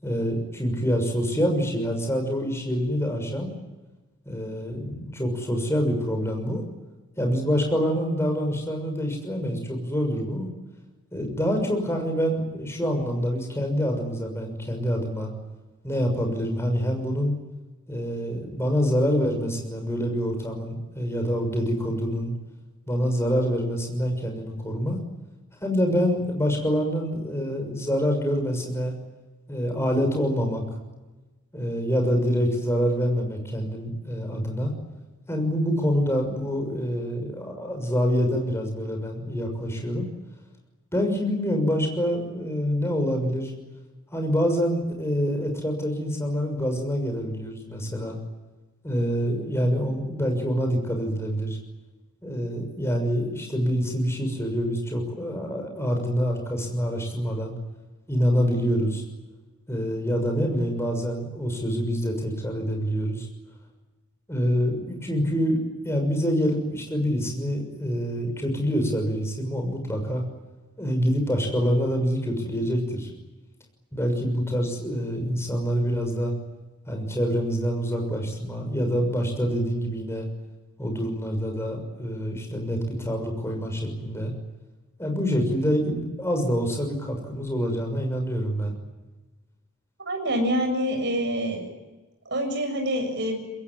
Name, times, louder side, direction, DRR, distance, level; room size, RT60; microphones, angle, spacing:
voice 1, 0.0-3.5 4.3-6.6 7.2-10.5 11.1-15.3 15.8-17.3 17.9-22.3 22.9-25.0 25.6-28.9 29.5-30.6 31.5-34.7 35.3-40.0 40.9-43.5 44.1-48.2 48.8-51.6 52.2-57.5 58.1-59.0 59.7-63.3 64.3-65.6 65.8-70.2 70.8-73.1 73.9-76.3 76.9-80.3 80.8-84.3 85.0-88.7, equal, 10° left, 3 dB, 6.4 m, -26 dB
voice 2, 90.1-91.7 92.3-93.4, equal, 55° right, 4 dB, 7.5 m, -26 dB
24.5 x 21.5 x 9.7 m, 1.2 s
head